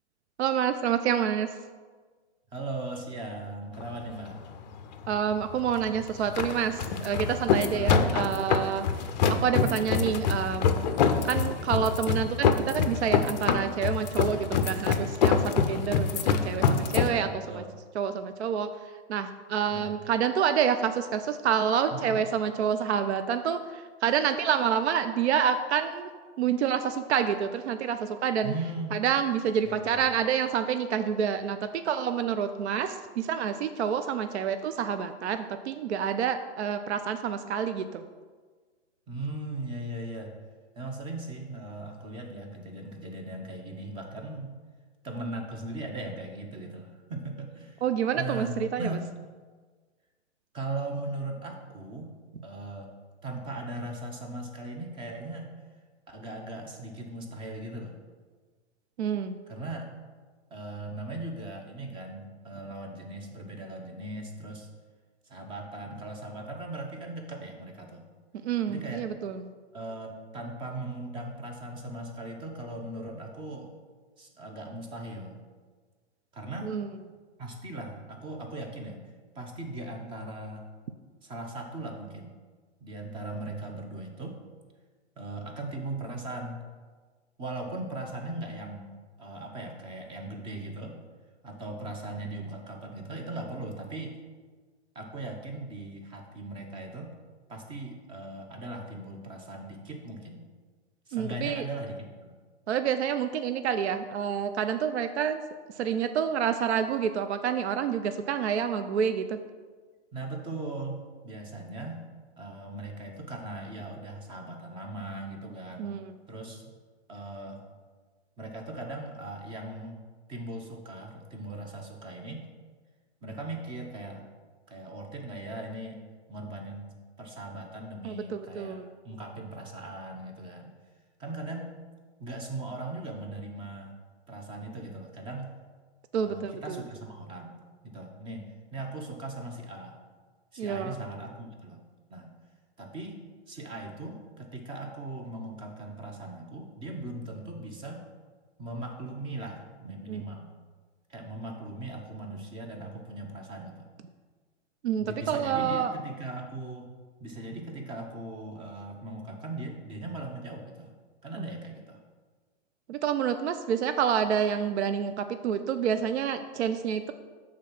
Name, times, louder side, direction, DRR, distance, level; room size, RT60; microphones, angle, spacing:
voice 1, 0.4-1.5 5.1-8.9 9.3-10.9 11.2-17.3 17.5-17.6 17.9-26.1 26.4-28.5 28.9-38.0 47.8-48.9 59.0-59.4 68.3-69.5 76.6-76.9 101.1-101.7 102.7-105.4 105.8-109.4 115.8-116.1 128.0-128.9 136.1-136.8 140.6-140.9 150.1-150.2 154.8-155.9 161.4-161.5 162.9-167.1, right 8 dB, 65° right, 10 dB, 0.5 m, -28 dB
voice 2, 2.5-4.6 7.7-8.4 17.1-17.8 19.7-19.9 21.9-22.2 28.4-28.9 29.6-30.0 39.1-40.3 40.8-44.5 45.0-47.8 48.1-49.0 50.5-52.1 52.4-52.9 53.2-55.5 56.1-57.9 59.5-59.8 60.5-64.7 65.2-68.0 68.7-69.0 69.7-73.7 74.2-75.4 76.3-76.7 77.4-80.6 81.2-82.3 82.8-84.4 85.2-86.6 87.4-90.9 91.4-94.1 94.9-97.1 97.5-100.4 101.1-102.3 110.1-112.0 112.4-116.0 116.3-116.7 117.1-117.6 118.4-120.0 120.3-122.5 123.2-124.3 124.7-126.0 126.3-126.9 127.2-130.7 131.2-131.7 132.2-133.9 134.3-135.5 136.2-137.6 137.8-140.0 140.5-141.8 142.1-142.3 142.8-143.2 143.5-148.0 148.6-150.5 151.1-153.9 155.0-156.9 157.2-160.9 161.2-162.0, right 2 dB, 15° right, 2 dB, 0.7 m, -38 dB
sound 1, 3.8-17.1, left 6 dB, 40° left, 0.5 m, -26 dB
6.4 x 3.6 x 5.9 m, 1.4 s
hypercardioid pair, 125°, 35 cm